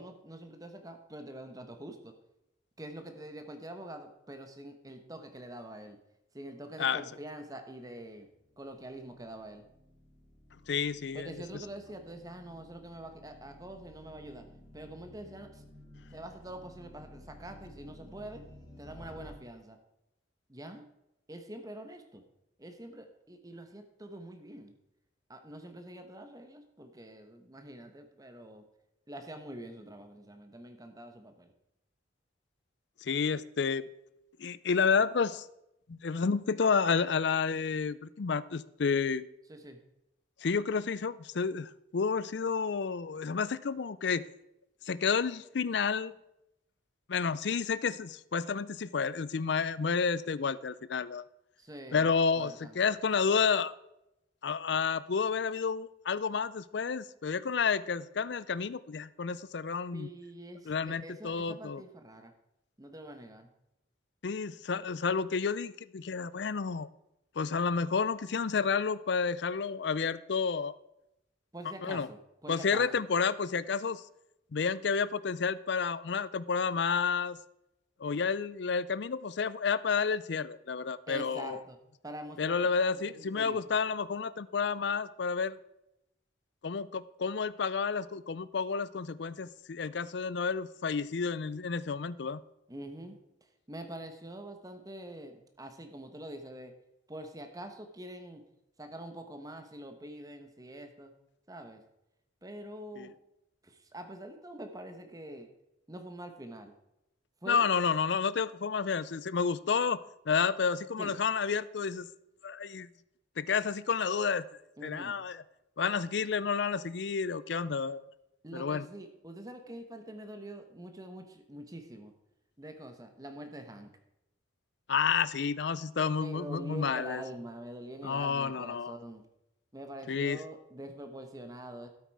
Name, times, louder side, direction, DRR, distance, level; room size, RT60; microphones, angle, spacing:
voice 1, 0.0-2.1 2.8-6.0 6.3-8.3 8.6-9.6 11.1-14.4 14.7-15.6 16.1-18.4 18.8-19.8 20.5-20.9 21.3-22.2 22.6-24.7 25.3-28.6 29.1-31.5 39.5-39.8 51.6-52.1 52.3-52.9 59.9-62.3 62.8-63.5 71.5-73.0 81.1-81.8 82.0-83.6 92.7-93.2 93.7-96.7 97.1-98.4 98.8-101.1 101.5-101.8 102.4-103.2 103.6-105.5 105.9-106.7 107.4-107.7 111.0-111.2 114.8-115.1 118.4-122.1 122.6-123.9 126.1-129.2 129.7-131.9, right 1 dB, 20° right, 7 dB, 1.2 m, -45 dB
sound 1, 8.5-19.3, left 1 dB, 20° left, 2.1 m, -54 dB
voice 2, 10.7-11.4 33.0-33.9 34.4-35.5 35.9-39.3 40.4-44.2 44.9-46.1 47.1-51.2 51.9-53.7 54.4-60.1 60.7-61.8 64.2-66.9 67.4-70.7 71.8-72.1 72.5-74.0 74.5-77.4 78.0-81.6 82.4-85.6 86.6-92.4 103.0-103.1 107.5-112.1 112.4-112.9 113.4-114.4 114.8-115.4 115.8-118.0 118.5-118.9 124.9-127.2 128.0-129.0 130.1-130.4, left 5 dB, 60° left, 17 dB, 0.5 m, -30 dB
13.0 x 8.2 x 4.7 m, 0.86 s
head